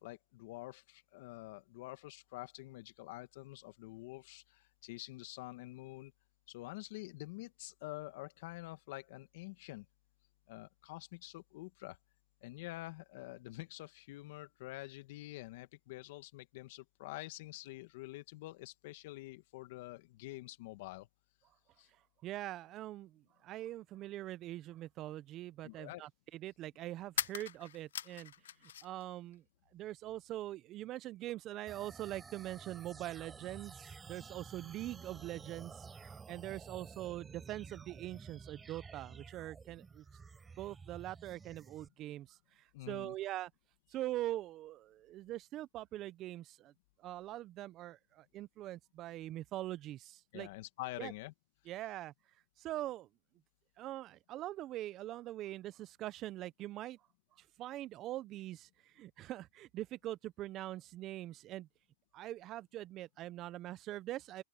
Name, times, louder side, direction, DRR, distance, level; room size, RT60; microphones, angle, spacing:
voice 1, 0.0-6.1 6.5-9.9 10.5-12.0 12.4-21.1 21.8-21.9 25.6-26.0 42.7-43.1 50.3-51.3, left 19 dB, 60° left, 2.1 m, -47 dB
voice 2, 22.2-28.3 28.8-29.4 29.7-40.1 40.6-43.5 43.9-46.7 47.0-50.5 51.0-51.1 51.7-52.1 52.6-53.1 53.8-57.0 57.4-61.7 62.1-64.4, right 14 dB, 35° right, 0.8 m, -43 dB
sound 1, 24.8-24.9 27.1-29.0 29.3-30.2, left 10 dB, 80° left, 0.5 m, -41 dB
sound 2, 31.7-41.9, right 5 dB, 15° right, 7.8 m, -52 dB
open air
hypercardioid pair, 130°, 0 cm